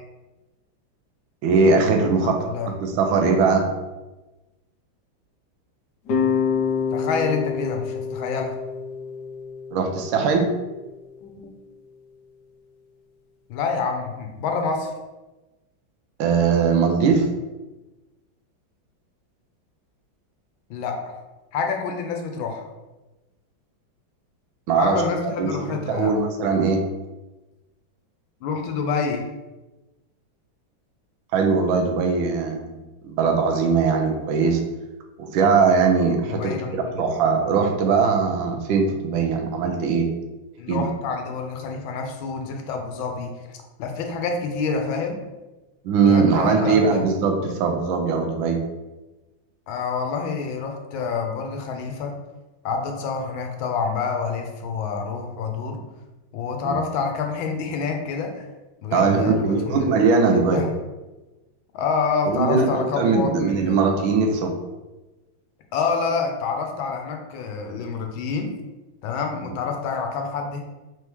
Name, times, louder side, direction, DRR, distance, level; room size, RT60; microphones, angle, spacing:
voice 1, 1.4-2.5 2.8-3.7 9.7-10.5 16.2-17.3 24.7-25.0 25.4-26.8 31.3-32.7 33.0-34.6 35.2-40.1 40.7-40.8 45.8-48.6 56.6-56.8 58.9-60.7 62.3-64.5 69.5-69.6, right 5 dB, 80° right, 4 dB, 1.4 m, -20 dB
voice 2, 2.2-2.7 6.9-8.5 11.2-11.6 13.5-14.9 20.7-21.1 21.5-22.7 24.8-26.1 28.4-29.2 36.2-37.0 40.6-43.3 43.8-45.2 46.0-47.0 47.4-47.6 49.7-52.1 52.6-55.8 56.3-58.5 58.8-59.9 60.3-60.7 61.7-63.8 65.7-68.5 69.0-70.6, left 5 dB, 90° left, 3 dB, 1.4 m, -27 dB
sound 1, 6.1-11.2, left 6 dB, 70° left, 0.9 m, -27 dB
4.2 x 3.5 x 3.0 m, 1.1 s
omnidirectional pair, 2.2 m